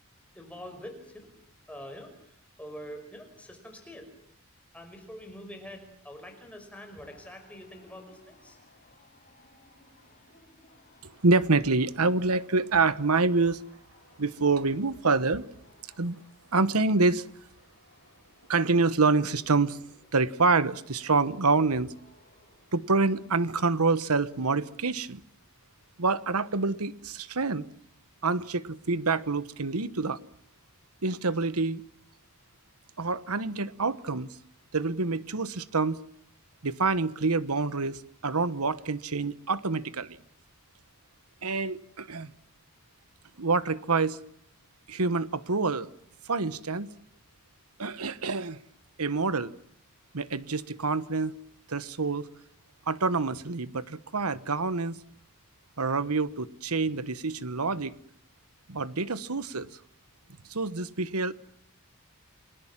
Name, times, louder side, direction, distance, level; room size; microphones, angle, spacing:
voice 1, 0.3-1.3 1.7-4.1 4.7-8.6, equal, 5° left, 5.5 m, -45 dB
sound 1, 7.0-23.4, left 2 dB, 35° left, 7.8 m, -60 dB
voice 2, 11.0-13.6 14.2-15.4 16.0-16.2 16.5-17.3 18.5-19.8 20.1-21.9 22.7-25.2 26.0-27.7 28.2-30.2 31.0-31.8 33.0-34.3 34.7-36.0 36.6-40.2 41.4-42.3 43.4-44.2 44.9-45.9 46.3-46.9 47.8-48.6 49.0-49.5 50.1-51.4 51.7-52.3 52.9-55.0 55.8-57.9 58.7-59.7 60.5-61.3, right 3 dB, 85° right, 1.2 m, -27 dB
29.5 x 21.0 x 7.5 m
head